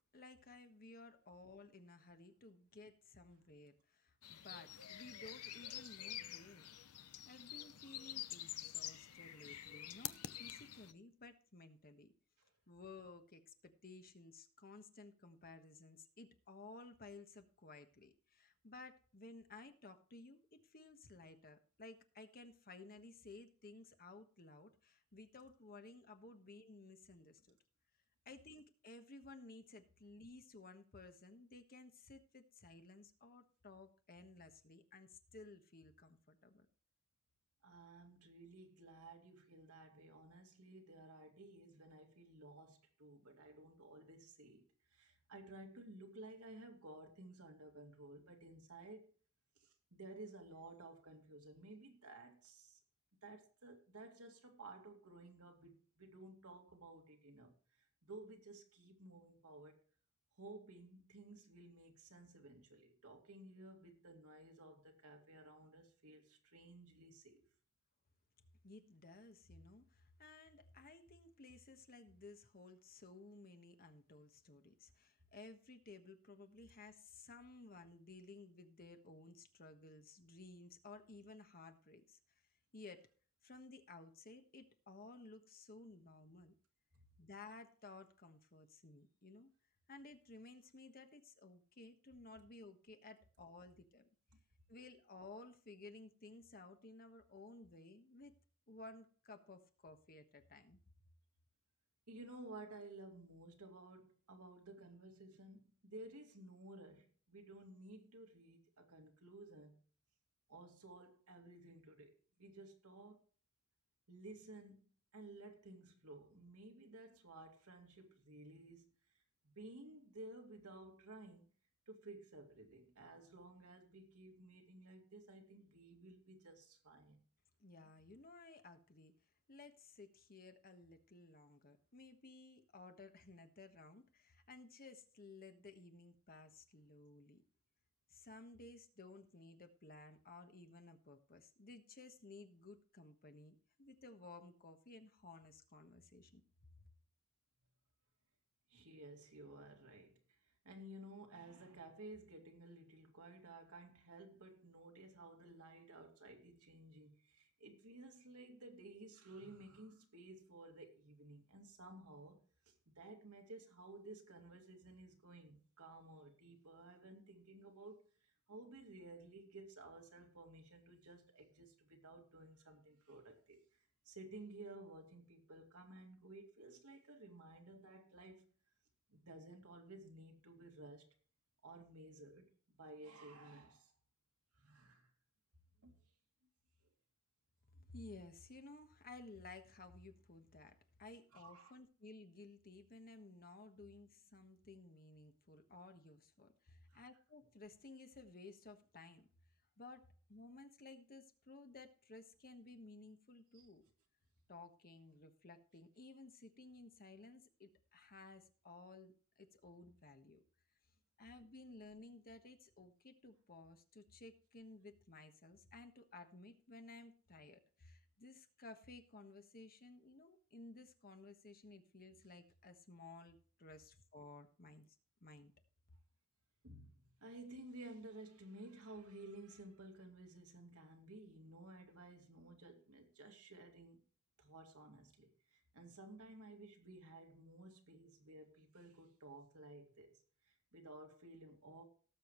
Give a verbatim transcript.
Like I we are all in a hurry to get somewhere, but we don't even know where. I've been feeling exhausted lately, not physically but mentally. Work, expectations, constant comparisons, it all piles up quietly. But when I talk to you, it feels lighter, like I can finally say things out loud without worrying about being misunderstood. I think everyone needs at least one person they can sit with silence or talk endlessly and still feel comfortable. I'm really glad you feel that way. Honestly, there are days when I feel lost too, but I don't always say it. I try to look like I have got things under control, but inside there is a lot of confusion. Maybe that's that's the that's just a part of growing up. We, we don't talk about it enough, though we just keep moving forward, hoping things will make sense eventually. Talking here with the noise of the cafe around us feels strangely safe. It does, you know, and I think places like this hold so many untold stories. Every table probably has someone dealing with their own struggles, dreams, or even heartbreaks. Yet, from the outside, it all looks so normal. That thought comforts me, you know, and it reminds me that it's okay to not be okay at all the time. We'll all figuring things out in our own way with one cup of coffee at a time. You know what I love most about about the conversation? There is no rush. We don't need to reach a conclusion or solve everything today. We just talk, listen, and let things flow. Maybe that's what friendship really is, being there without trying to fix everything. As long as we keep meeting like this, I think we will be just fine. Yeah, you know, I agree. Let's sit here a little longer. Maybe order another round and just let the evening pass slowly. Some days don't need a plan or even a purpose. They just need good company with a warm coffee and honest conversation. Yes, you are right. And you know, as the cafe is getting a little quiet, I can't help but notice how the light outside is changing. It feels like the day is slowly making space for the evening, and somehow that matches how this conversation is going calmer, deeper. I've been thinking about how we rarely gives ourselves permission to just exist without doing something productive. Sitting here watching people come and go, it feels like a reminder that life doesn't always need to be rushed or measured by achievements. Yes, you know, I like how you put that. I often feel guilty when I'm not doing something meaningful or useful, as if resting is a waste of time. But moments like this prove that rest can be meaningful too. Talking, reflecting, even sitting in silence, it has all its own value. I have been learning that it's okay to pause, to check in with myself, and to admit when I'm tired. This cafe conversation, you know, in this conversation, it feels like a small trust for my mind. I think we underestimate how healing simple conversation can be. No advice, no judgment, just sharing thoughts honestly. And sometimes I wish we had more space where people could talk like this without feeling awkward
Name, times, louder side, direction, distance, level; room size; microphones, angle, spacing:
voice 1, 0.1-6.8 7.3-12.1 12.7-27.6 28.2-36.7 68.6-82.2 82.7-83.1 83.4-86.5 87.2-89.5 89.9-94.1 94.7-98.3 98.7-100.8 127.6-129.1 129.5-137.4 138.1-146.4 187.9-199.3 199.8-203.8 204.5-210.4 211.2-224.9 225.2-225.5, left 3 dB, 45° left, 1.3 m, -57 dB
sound 1, 4.2-10.9, left 12 dB, 80° left, 0.7 m, -48 dB
voice 2, 37.6-44.7 44.9-49.1 49.6-52.8 53.1-57.5 58.0-59.8 60.4-67.4 102.1-109.8 110.5-113.2 114.1-118.9 119.4-121.5 121.9-127.2 148.7-150.4 150.6-162.4 162.7-173.8 174.0-178.5 179.1-181.1 181.6-183.9 184.6-185.1 185.8-186.0 191.3-191.7 196.9-197.0 203.5-203.7 226.6-234.0 234.4-241.8, right 2 dB, 85° right, 2.4 m, -55 dB
18.0 x 7.2 x 3.1 m
head